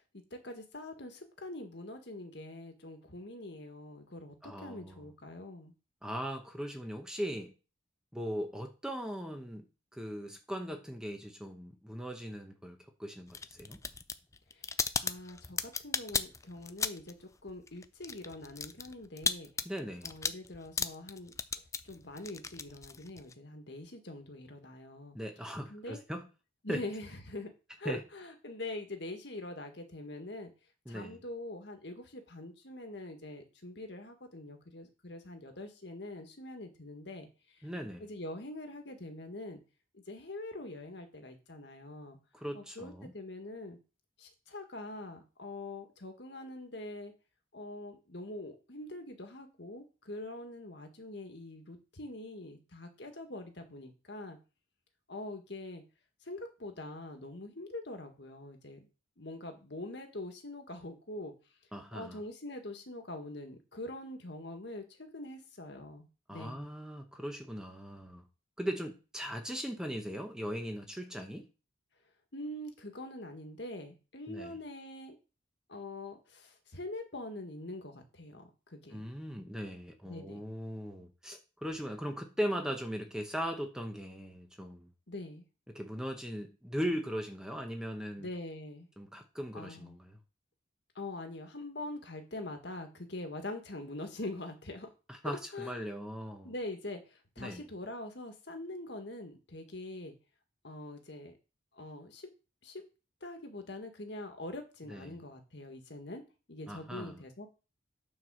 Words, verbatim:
이때까지 쌓아둔 습관이 무너지는 게 좀 고민이에요. 이걸 어떻게 하면 아. 좋을까요? 아 그러시군요. 혹시 뭐 어떤 그 습관 같은 게 이제 좀 무너지는 걸 겪으시는 것 같으세요? 아 저 같은 경우 경우는 이제 쪼끔 일찍 일어나는 편인데 네네. 어 예를 들어서 한 좀 많이 일찍 일어나긴 해요. 이제 한 네 시 정도에 일어나요. 네. 아 근데 그러세요? 네. 네. 네. 근데 이제 네 시에 일어나게 되면은 네. 잠도 한 일곱 시 반 쯤에는 이제 준비를 하거든요. 그래서 그래서 한 여덟 시에는 수면에 드는데 네네. 이제 여행을 하게 되면은 이제 해외로 여행할 때가 있잖아요. 어 그럴 때 그렇죠. 되면은 시차가 어 적응하는 데 어 너무 힘들기도 하고 그러는 와중에 이 루틴이 다 깨져 버리다 보니까 어 이게 생각보다 너무 힘들더라고요. 이제 뭔가 몸에도 신호가 오고 어 아하. 정신에도 신호가 오는 그런 경험을 최근에 했어요. 네. 아 그러시구나. 근데 좀 잦으신 편이세요? 여행이나 출장이? 음 그거는 아닌데 일 네. 년에 어 세네 번은 있는 것 같아요 그게. 음 네. 네네. 어 그러시구나. 그럼 그때마다 좀 이렇게 쌓아뒀던 게 좀 네. 이렇게 무너질 늘 그러신가요? 아니면은 네. 좀 가끔 그러신 아. 건가요? 어 아니요. 한 번 갈 때마다 그게 와장창 무너지는 것 같아요. 아 정말요? 근데 이제 다시 네. 돌아와서 쌓는 거는 되게 어 이제 어 쉽 쉽다기보다는 그냥 어렵진 않은 네. 것 같아요 이제는 이게 적응이 아하. 돼서.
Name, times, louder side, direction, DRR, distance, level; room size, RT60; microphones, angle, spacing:
voice 1, 0.3-5.7 14.6-14.7 15.0-19.5 20.0-21.3 21.8-25.2 25.7-26.0 26.6-27.5 27.8-30.5 30.9-37.3 38.0-39.6 39.9-42.2 42.5-43.8 44.2-47.1 47.5-54.4 55.1-55.8 56.3-58.9 59.2-61.3 61.9-66.7 72.3-75.2 75.7-79.0 80.0-80.4 85.1-85.4 88.2-88.9 89.5-90.0 91.0-94.9 95.2-95.9 96.4-100.1 100.6-101.3 101.7-102.3 102.6-102.8 103.2-106.2 106.5-107.5, left 2 dB, 60° left, 5 dB, 1.7 m, -44 dB
voice 2, 4.4-5.0 6.0-7.5 8.1-9.7 9.9-13.8 19.6-20.1 25.1-26.2 26.7-26.9 27.8-28.0 30.9-31.2 37.6-38.1 42.3-43.1 61.7-62.2 66.3-68.2 68.6-71.5 74.3-74.5 78.9-84.9 85.7-88.3 89.0-90.2 95.1-96.5 97.4-97.6 104.9-105.2 106.7-107.2, equal, 5° right, 4 dB, 1.0 m, -39 dB
sound 1, 13.3-17.2 17.5-23.3, left 5 dB, 15° left, 0.4 m, -36 dB
9.1 x 4.7 x 6.3 m, 0.32 s
head